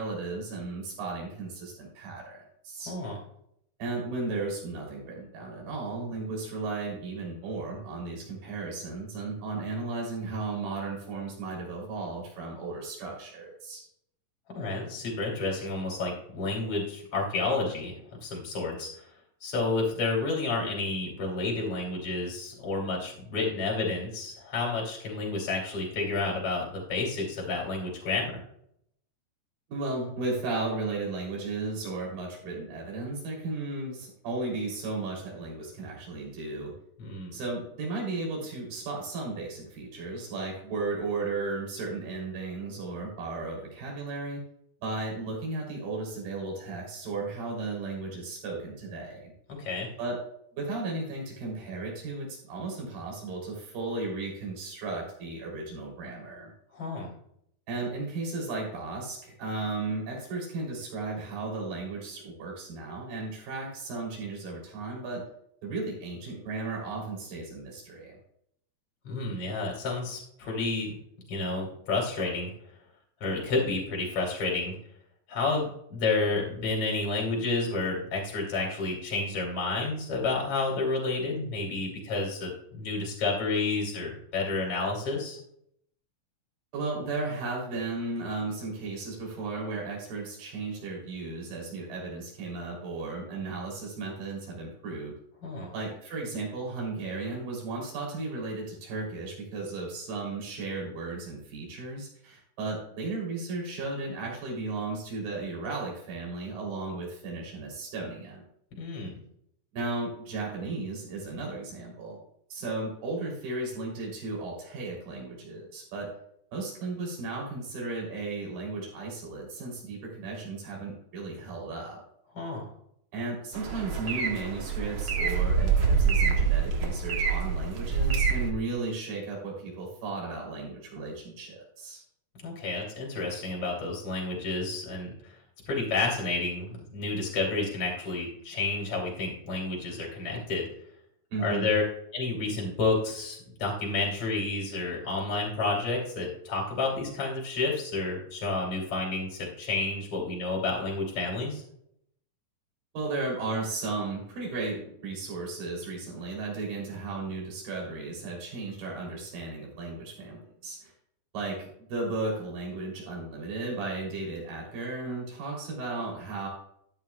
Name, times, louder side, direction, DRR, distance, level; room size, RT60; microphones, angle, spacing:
voice 1, 0.0-2.9 3.8-13.9 29.7-36.7 37.3-44.4 44.8-49.3 50.0-50.2 50.6-56.5 57.7-65.2 65.6-68.2 86.7-95.1 95.7-108.5 109.7-112.2 112.5-116.1 116.5-122.0 123.1-132.0 141.3-141.7 152.9-160.9 161.3-166.5, right 3 dB, 80° right, -2 dB, 5.0 m, -35 dB
voice 2, 2.9-3.2 14.5-17.9 18.2-19.1 19.4-28.4 37.0-37.4 49.5-49.9 56.7-57.1 69.0-70.9 71.3-72.5 73.2-74.7 75.3-85.4 95.4-95.7 108.7-109.1 122.3-122.7 132.4-135.4 135.7-140.7 141.4-141.8 142.1-151.6, left 3 dB, 40° left, -1 dB, 3.8 m, -30 dB
sound 1, 123.5-128.5, right 6 dB, 55° right, 1.5 m, -26 dB
13.0 x 10.5 x 2.3 m, 0.70 s
omnidirectional pair, 4.0 m